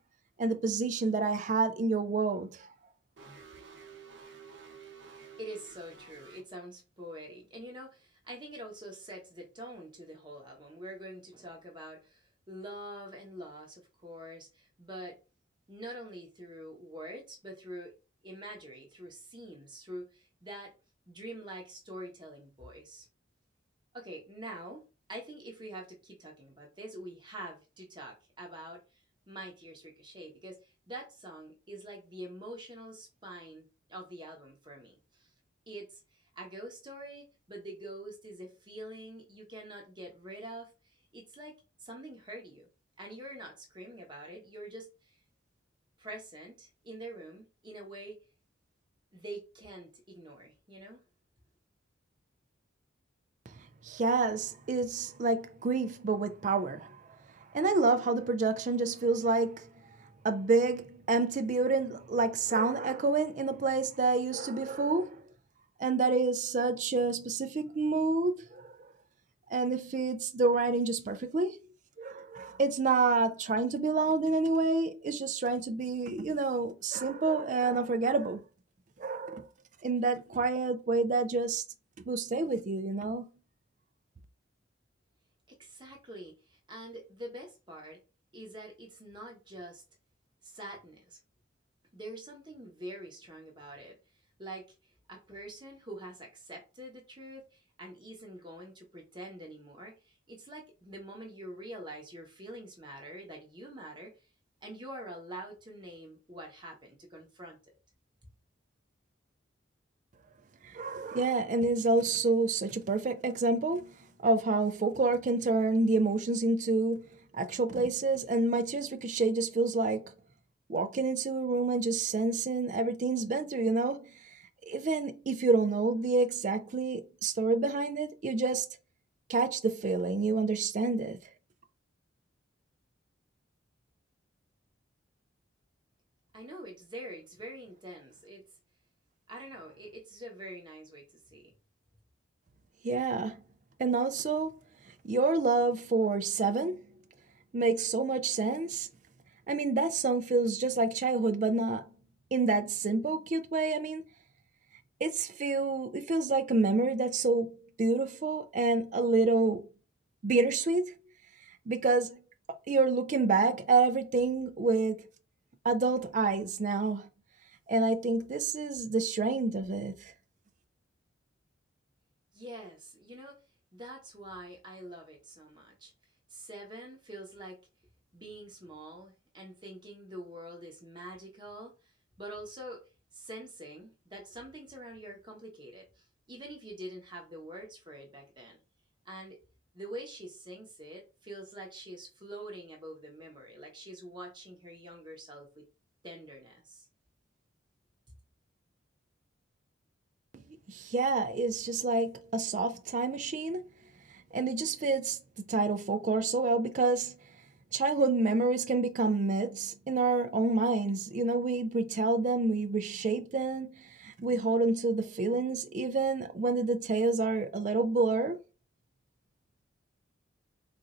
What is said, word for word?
and the position that I had in your world. It is so true. It sounds poetic. And you know, I think it also sets the tone to the whole album. We're going to talk about love and loss, of course, but not only through words, but through imagery, through scenes, through that dreamlike storytelling voice. Okay, now I think if we have to keep talking about this, we have to talk about My Tears Ricochet because that song is like the emotional spine of the album for me. It's a ghost story, but the ghost is a feeling you cannot get rid of. It's like something hurt you, and you're not screaming about it, you're just present in the room in a way they can't ignore, you know? Yes, it's like grief but with power. And I love how the production just feels like a big empty building, like sound echoing in a place that used to be full. And that is such a specific mood, and it fits the writing just perfectly. It's not trying to be loud in any way, it's just trying to be, you know, simple and unforgettable in that quiet way that just will stay with you, you know? Exactly. And the best part is that it's not just sadness. There's something very strong about it. Like a person who has accepted the truth and isn't going to pretend anymore. It's like the moment you realize your feelings matter, that you matter, and you are allowed to name what happened, to confront it. Yeah, and it's also such a perfect example of how folklore can turn the emotions into actual places. And My Tears Ricochet just feels like walking into a room and just sensing everything's been through, you know? Even if you don't know the exactly story behind it, you just catch the feeling, you understand it. I know it's there, it's very intense. It's, I don't know, it, it's a very nice way to see. Yeah. And also, your love for Seven makes so much sense. I mean, that song feels just like childhood, but not in that simple, cute way. I mean, it's feel it feels like a memory that's so beautiful and a little bittersweet because you're looking back at everything with adult eyes now. And I think this is the strength of it. Yes, you know, that's why I love it so much. Seven feels like being small and thinking the world is magical, but also sensing that some things around you are complicated, even if you didn't have the words for it back then. And the way she sings it feels like she's floating above the memory, like she's watching her younger self with tenderness. Yeah, it's just like a soft time machine, and it just fits the title folklore so well because childhood memories can become myths in our own minds. You know, we retell them, we reshape them, we hold on to the feelings even when the details are a little blur.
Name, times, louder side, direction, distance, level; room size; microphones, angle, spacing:
voice 1, 0.4-2.7 53.8-57.0 57.5-59.7 60.2-65.2 65.8-68.8 69.5-71.6 72.0-78.4 79.0-79.4 79.8-81.6 82.1-83.3 110.6-113.9 114.2-117.1 117.3-120.0 120.7-124.0 124.7-128.7 129.3-131.2 142.8-143.4 143.8-144.5 145.0-146.8 147.5-148.9 149.5-151.8 152.3-154.0 155.0-159.7 160.2-160.9 161.7-162.2 162.7-165.0 165.6-167.1 167.7-170.1 200.7-203.6 204.3-205.2 205.5-207.1 207.7-218.4, right 3 dB, 40° right, 0.3 m, -28 dB
sound 1, 3.2-6.4, right 5 dB, 65° right, 0.7 m, -51 dB
voice 2, 5.4-15.2 15.7-17.9 18.2-20.8 21.1-23.1 23.9-24.8 25.1-35.3 35.7-41.5 41.8-42.7 43.0-45.2 46.0-48.2 49.1-51.0 85.5-88.0 88.3-89.8 90.4-91.2 91.9-94.0 94.4-94.7 95.1-104.2 104.6-107.7 136.3-138.4 139.3-141.5 172.3-173.4 173.7-175.9 176.3-177.6 178.1-181.9 182.2-182.8 183.1-188.6 189.0-189.4 189.7-195.6 196.0-196.9, right 1 dB, 25° right, 0.9 m, -46 dB
4.1 x 2.5 x 2.5 m
head